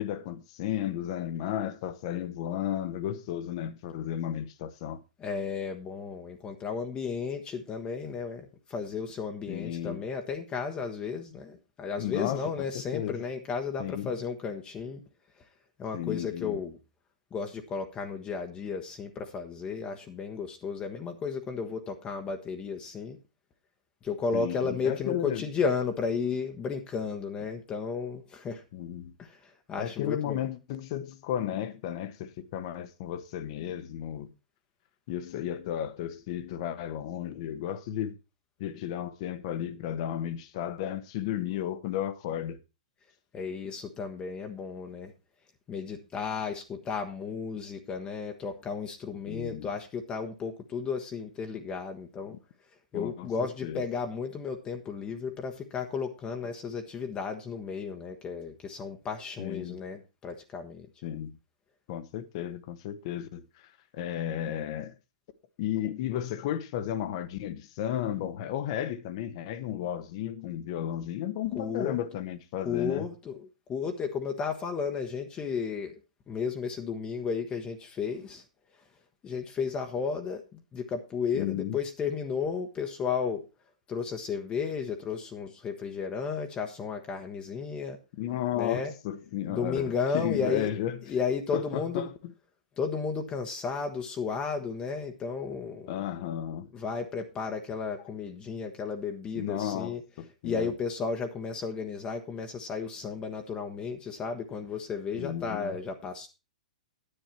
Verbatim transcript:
vida acontecendo, os animais, passarinho voando, é gostoso, né? Fazer uma meditação. É bom encontrar o ambiente também, né? Fazer o seu ambiente Sim. também, até em casa às vezes, né? Às vezes Nossa, não, com né? Sempre, certeza. né? Em casa dá para Sim, fazer um cantinho. É uma coisa que sim. eu gosto de colocar no dia a dia assim para fazer, acho bem gostoso. É a mesma coisa quando eu vou tocar uma bateria assim, que eu coloco ela Sim, meio que no aquele, cotidiano para ir brincando, né? Então, sim. É acho aquele muito bom. momento que você desconecta, né? Que você fica mais com você mesmo e, o, seu- e a tua, teu espírito vai longe. Eu gosto de, de tirar um tempo ali para dar uma meditada antes de dormir ou quando eu acordo. É isso também, é bom, né? Meditar, escutar a música, né? Tocar um instrumento, Sim, acho que tá um pouco tudo assim interligado. Então, eu com gosto de certeza. pegar muito meu tempo livre para ficar colocando essas atividades no meio, né? Que, é- que são paixões, Sim, né? Praticamente. sim. Com certeza, com certeza. É, E, e você curte fazer uma rodinha de samba, ou re- ou reggae também, reggae, um luauzinho com um violãozinho, é bom pra caramba Curto, também de fazer, né? curto, curto. É como eu tava falando, a gente, mesmo esse domingo aí que a gente fez, a gente fez a roda de capoeira, Uhum. depois terminou, o pessoal trouxe a cerveja, trouxe uns refrigerantes, assou uma carnezinha, né? Nossa senhora, que Domingão, e aí, inveja. e aí todo mundo, todo mundo cansado, suado, né? Então Aham. vai, prepara aquela comidinha, aquela bebida assim, Nossa e aí o senhora. pessoal já começa a organizar e começa a sair o samba naturalmente, sabe? Quando você vê, já tá, Hum. já passou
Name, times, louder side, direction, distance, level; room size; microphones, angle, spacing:
voice 1, 0.0-5.0 9.5-10.0 12.0-13.2 13.8-14.1 15.9-16.6 24.3-25.5 28.7-29.2 29.8-34.3 35.1-38.2 38.6-42.6 49.3-49.7 52.3-52.4 52.9-53.8 59.4-59.8 61.0-61.4 61.9-63.7 63.9-64.9 65.6-73.1 81.3-81.8 88.1-91.1 91.5-92.1 95.9-96.7 99.3-100.7 105.1-105.8, left 11 dB, 50° left, 1.2 m, -34 dB
voice 2, 5.2-15.0 15.8-16.8 17.3-23.2 24.0-28.6 29.2-30.4 43.3-45.1 45.7-52.3 52.9-60.9 71.5-72.0 72.6-75.9 76.3-78.4 79.2-83.4 83.9-88.0 88.5-88.9 89.5-90.7 91.1-92.1 92.8-95.9 96.7-100.0 100.4-106.3, left 5 dB, 25° left, 1.2 m, -33 dB
10.0 x 8.8 x 4.4 m
figure-of-eight pair, 110°, 4 cm